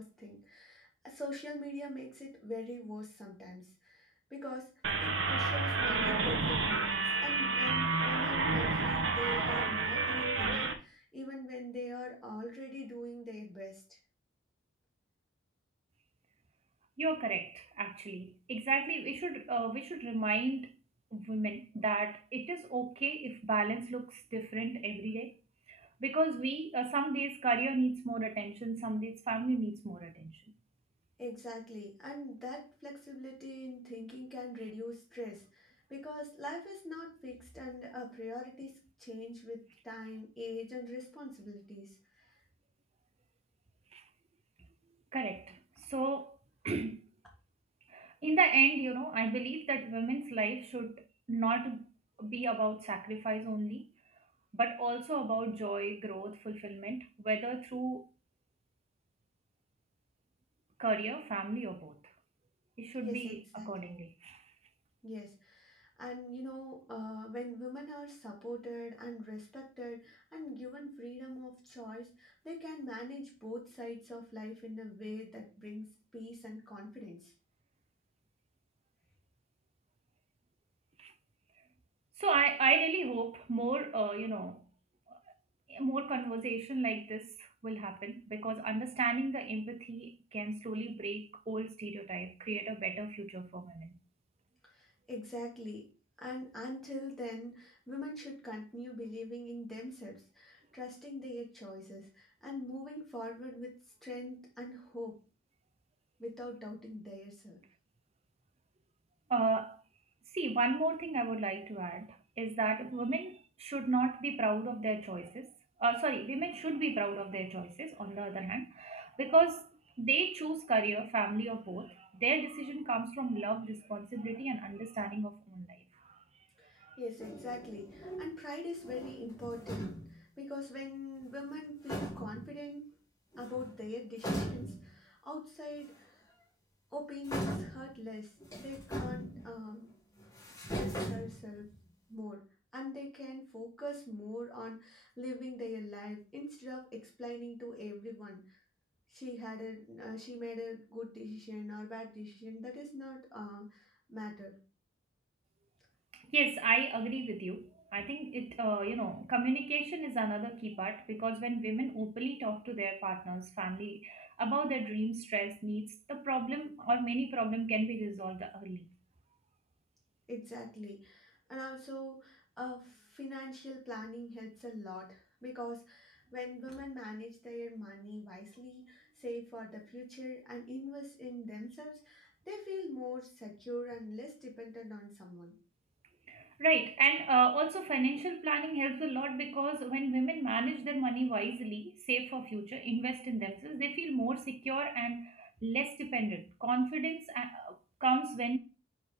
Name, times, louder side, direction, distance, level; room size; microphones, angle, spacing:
voice 1, 0.0-4.7 5.0-13.8 31.2-41.9 63.0-63.9 65.0-77.3 94.7-95.9 96.2-103.7 104.0-105.1 106.2-107.6 126.6-132.9 133.4-136.1 136.9-138.3 138.6-139.9 140.7-141.7 142.1-142.4 142.7-148.6 149.1-154.5 170.3-185.5, left 1 dB, ahead, 2.4 m, -44 dB
sound 1, 4.8-10.7, right 3 dB, 90° right, 1.1 m, -30 dB
voice 2, 17.0-20.8 21.1-25.3 25.7-30.4 43.9-44.0 45.1-45.6 45.9-46.4 46.6-47.0 47.9-51.9 52.2-53.9 54.5-58.1 60.8-62.0 62.8-64.4 81.0-81.1 82.2-84.6 85.1-85.2 85.7-93.9 109.3-109.8 110.3-115.5 115.8-119.7 120.0-125.7 126.0-126.2 126.8-127.0 156.1-168.9 186.3-198.6, right 4 dB, 30° right, 0.5 m, -34 dB
sound 2, 127.2-128.4 128.7-130.2 131.5-131.6 131.8-132.5 133.3-133.8 134.2-134.9 135.8-135.9 137.2-137.9 138.4-139.7 140.2-141.8, right 1 dB, 15° left, 3.3 m, -40 dB
10.0 x 4.3 x 3.6 m
head